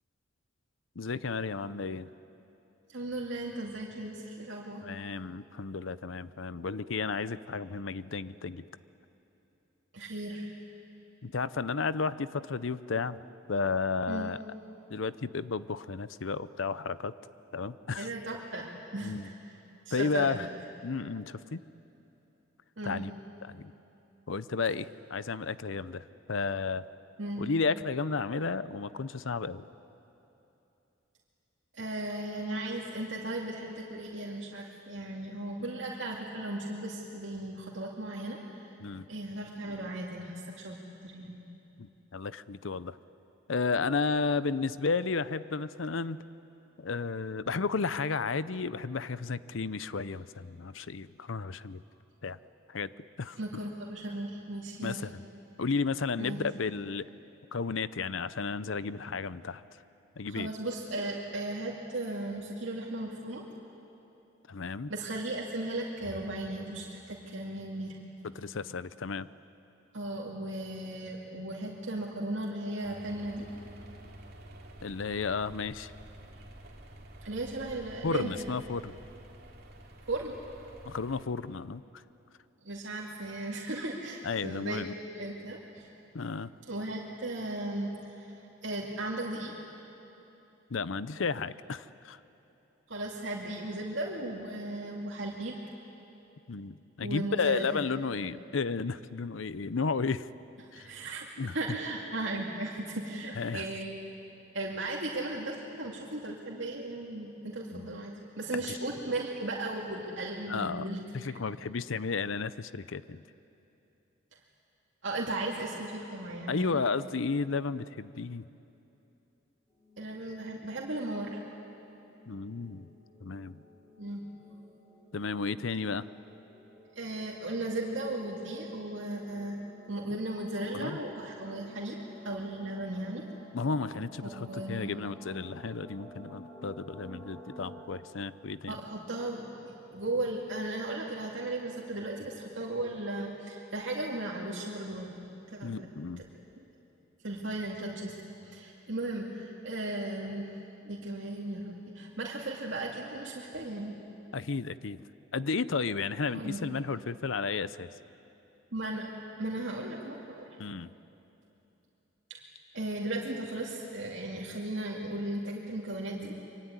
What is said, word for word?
ازيك يا مريم عاملة ايه؟ الحمد لله. انت ازيك يا يوسف؟ ايه الاخبار؟ تمام الحمد لله تمام تمام بقول لك ايه، انا عايزك في حاجة مهمة جدا جدا جدا. خير. انت عارفة ان انا قاعد لوحدي الفترة دي وبتاع ف امم. دلوقتي بقيت بطبخ لنفسي بقى وبتاع وحركات. تمام. ايه ده؟ تحفه. مم. فايه بقى؟ شطارتك. امم شفتي؟ تعليم امم. تعليم. فقلت بقى ايه، عايز اعمل اكلة جامدة. ف قولي امم. لي اكلة جامدة اعملها وما تكونش صعبة قوي. آه يعني عايز انت طيب بتحب تاكل ايه؟ انا مش عارف، يعني هو كل الاكل على فكره لو مش مختص بخطوات معينه امم ايه هتعرف تعمله عادي. انا حاساك شاطر يعني. الله يخليكي والله. آه، انا بالنسبة لي بحب مثلا، أه بحب كل حاجة عادي، بحب حاجة مثلا كريمي شوية، مثلا ما اعرفش ايه، مكرونة بشاميل بتاع حاجات دي. مكرونه بشاميل ماشي. مثلا قولي لي مثلا نبدأ ماشي. بالمكونات يعني عشان انزل اجيب الحاجة من تحت. اجيب خلاص ايه؟ بص، آه آه هات آه، نص كيلو لحمه مفرومه. تمام. بس خليه اقسمها لك ربعين، يعني انت مش هتحتاج كميه كبيره. كنت لسه اسألك. تمام. اه و... وهات مكرونة اللي هي بانيه دي، اللي هي اه ماشي. اللي هي شبه فرن، الأقلام اسمها كده. فرن. فرن. مكرونة فرن اه. مش عارفة يعني. ايوه زي المهم. الأقلام كده. آه. وهات آم، آه، عندك دقيق؟ لا ما عنديش اي حاجة. خلاص هات دقيق وزبدة و- وحليب مم. اجيب آه، لبن وموزاريلا. لونه ايه؟ آه، لونه ايه إيه؟ نوعه ايه؟ عادي عادي. إيه، آم، عادي كمان الضغط، انت وتشوف انت بتحب ايه يعني، انت بتفضله عادي، بس انت مش اوت ميلك بقى والالمند اه ميلك. شكلك ما بتحبيش تعملي اعلانات للشركات انت. اه انت عايز اسم شركة معينة؟ ايوه قصدي ايه لبن بتحبيه؟ اللبن بحب بحب المار. امم تمام. مم. تمام وايه تاني بقى؟ آه قلنا زبدة ودقيق و- وجبنة موتزاريلا مكرونه. وح- وحليب أو اللبن يعني. ماما ما كانتش بتحط فيها و جبنه موتزاريلا حلوه دي، ممكن نبقى نحطها دلوقتي تعمل دي طعم كويس. ها وايه اه تاني؟ حطها جوه ال... انا هقول لك اللي هتعمل ايه بالظبط دلوقتي، بس حطها جوه ال- الحاجة ومن على وشها بالمرة كده في الت- امم في الفاينل تاتشز كده. المهم، آم، ايه كمان يا ربي، ملح وفلفل بقى اكيد مش محتاج يعني. اكيد اكيد. قد ايه طيب؟ يعني احنا بنقيس اه الملح والفلفل على اي اساس؟ ما انا ما انا هقول لك اهو هقول لك. امم آه، دلوقتي انت خلاص، آه، يعني خلينا نقول ان انت جبت المكونات دي.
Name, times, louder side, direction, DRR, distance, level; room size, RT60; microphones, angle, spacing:
voice 1, 1.0-2.1 4.8-8.7 11.2-13.2 13.5-14.4 14.9-17.1 17.5-18.1 19.0-19.3 19.9-20.5 20.8-21.6 22.8-23.1 23.5-23.7 24.3-26.8 27.4-29.7 38.8-39.1 41.8-43.0 43.5-46.2 46.8-51.8 52.2-52.4 52.7-52.9 53.2-53.4 54.8-55.2 55.6-57.1 57.5-59.6 60.2-60.5 64.5-64.9 68.4-69.3 74.8-75.9 78.0-79.0 80.8-81.8 84.2-84.9 86.1-86.5 90.7-92.2 96.5-100.3 100.7-100.9 101.4-101.6 103.4-103.6 107.7-108.0 108.7-108.8 110.5-110.9 111.1-113.2 116.5-118.5 122.3-122.9 123.2-123.6 125.1-126.1 130.6-131.0 133.5-138.8 145.6-146.2 154.3-155.0 155.3-157.9 160.6-160.9, left 4 dB, 80° left, 16 dB, 0.7 m, -33 dB
voice 2, 2.9-4.8 9.9-10.5 14.1-14.3 18.0-19.1 19.4-19.5 19.9-20.5 22.8-23.0 27.2-27.5 31.7-38.8 39.1-41.4 53.4-55.0 56.2-56.4 60.3-63.5 64.9-68.0 69.9-73.5 77.2-78.5 80.1-80.3 82.6-84.9 85.2-85.9 86.6-89.5 92.9-95.6 97.0-97.8 100.7-104.0 104.5-111.0 111.3-111.4 115.0-116.8 120.0-121.4 124.0-124.2 126.9-129.6 129.9-133.3 134.2-135.0 138.7-145.1 145.5-145.9 146.2-146.3 147.2-148.2 148.4-150.5 150.8-154.0 156.3-156.6 158.7-159.1 159.4-160.5 162.3-162.4 162.7-166.3, right 2 dB, 70° right, -3 dB, 2.4 m, -36 dB
sound 1, 72.8-81.2, right 1 dB, 55° right, 2.7 m, -50 dB
sound 2, 119.7-138.0, equal, 15° left, 3.9 m, -52 dB
24.5 x 24.5 x 9.7 m, 2.9 s
head